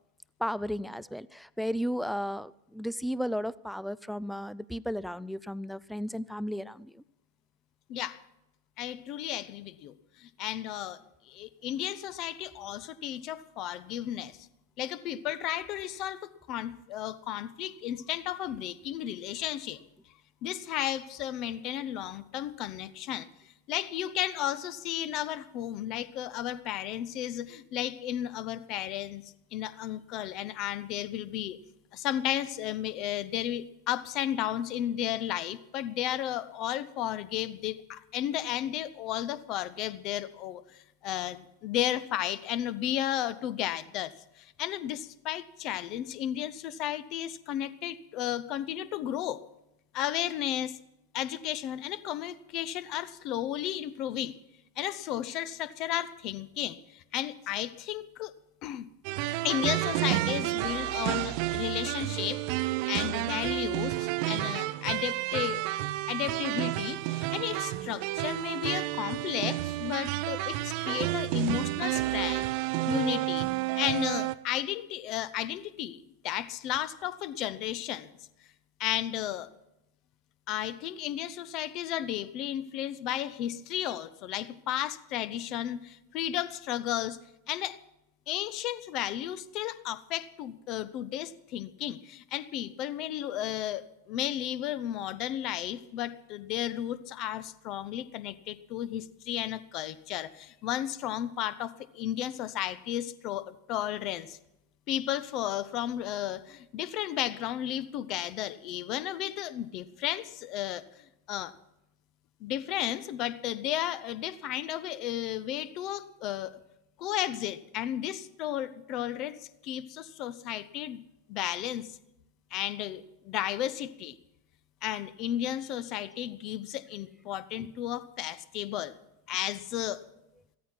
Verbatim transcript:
powering as well, where you uh, receive a lot of power from uh, the people around you, from the friends and family around you. Yeah, I truly agree with you. And uh, I- Indian society also teach of forgiveness. Like, uh, people try to resolve a conf- uh, conflict instead of a breaking relationship. This helps uh, maintain a long-term connection. Like, you can also see in our home, like, uh, our parents is like, in our parents, in the uncle and aunt, there will be sometimes uh, may- uh, there will ups and downs in their life, but they are uh, all forgive. They, in the end, they all the forgive their o- uh, their fight and be uh, together. And despite challenge, Indian society is connected, uh, continue to grow. Awareness, education, and communication are slowly improving, and a social structure are thinking. And I think Indian society is built on relationship and values and uh, adaptive adaptability, and its structure may be a complex, but uh, it's create a emotional strength, unity, and uh, identity uh, identity that's last of a generations. And uh, I think Indian societies are deeply influenced by history also, like past tradition, freedom struggles, and ancient values still affect to, uh, today's thinking. And people may lo- uh, may live a modern life, but their roots are strongly connected to history and a culture. One strong part of Indian society is tro- tolerance. People for, from uh, different background live together, even with a difference uh, uh, difference, but uh, they are they find a way, uh, way to uh, coexist, and this tol- tolerance keeps a society balance and uh, diversity. And Indian society gives importance to a festival as uh,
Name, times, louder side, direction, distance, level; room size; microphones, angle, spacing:
voice 1, 0.4-7.0 127.6-127.7, equal, ahead, 0.5 m, -34 dB
voice 2, 7.9-8.2 8.8-11.0 11.3-14.4 14.8-19.8 20.4-23.3 23.7-31.6 31.9-49.4 49.9-50.8 51.1-54.4 54.8-58.3 58.6-58.9 59.4-62.6 62.9-65.6 66.1-72.5 72.9-73.5 73.7-78.1 78.8-79.5 80.5-87.2 87.5-87.8 88.3-104.4 104.9-111.5 112.4-116.6 117.0-122.0 122.5-124.2 124.8-129.0 129.3-130.0, left 12 dB, 40° left, 1.0 m, -33 dB
sound 1, 59.0-74.3, right 17 dB, 45° right, 0.7 m, -31 dB
16.0 x 14.0 x 5.9 m
figure-of-eight pair, 90°, 0 cm